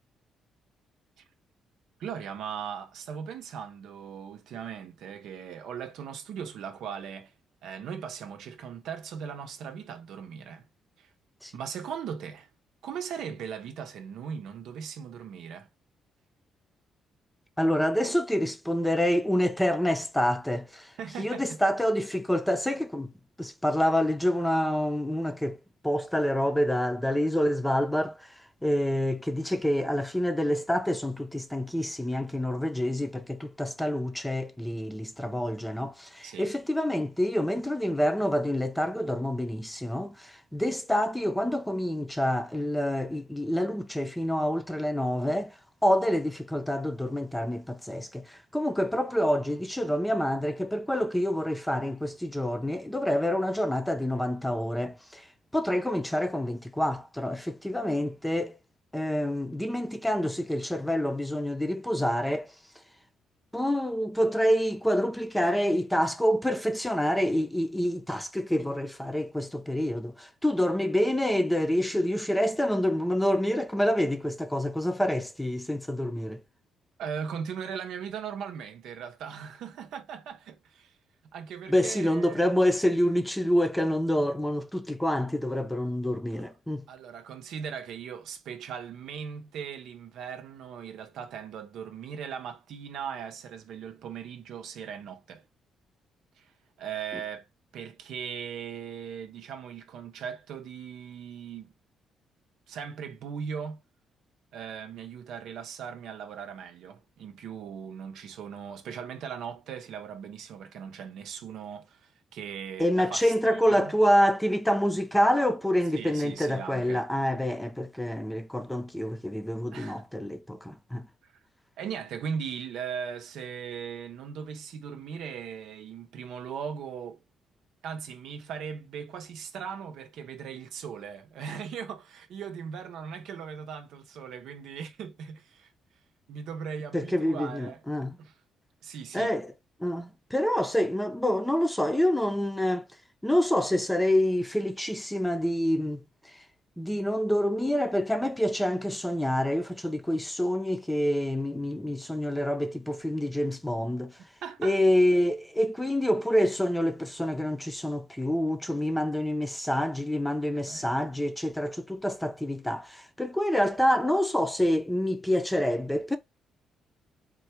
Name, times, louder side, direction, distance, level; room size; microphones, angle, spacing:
voice 1, 2.0-7.3 7.6-10.7 11.0-11.1 11.5-12.5 12.8-15.7 21.0-21.6 36.2-36.5 77.0-80.9 81.3-82.5 86.3-86.4 86.9-95.4 96.4-96.5 96.8-97.5 97.7-101.7 102.7-103.8 104.5-113.9 115.9-117.1 119.7-120.0 121.8-127.2 127.8-135.7 136.3-137.8 138.2-138.3 138.8-139.4 154.4-154.8 160.7-160.9, right 7 dB, 80° right, 0.7 m, -39 dB
voice 2, 17.6-23.1 23.4-25.6 25.8-45.5 45.8-55.3 55.5-58.6 58.9-62.5 63.5-76.4 81.7-86.8 112.8-121.1 136.9-138.2 139.1-139.5 139.8-142.9 143.2-146.0 146.8-154.2 154.6-166.2, equal, 5° left, 0.6 m, -27 dB
3.8 x 2.3 x 4.4 m
cardioid pair, 90°, 0 cm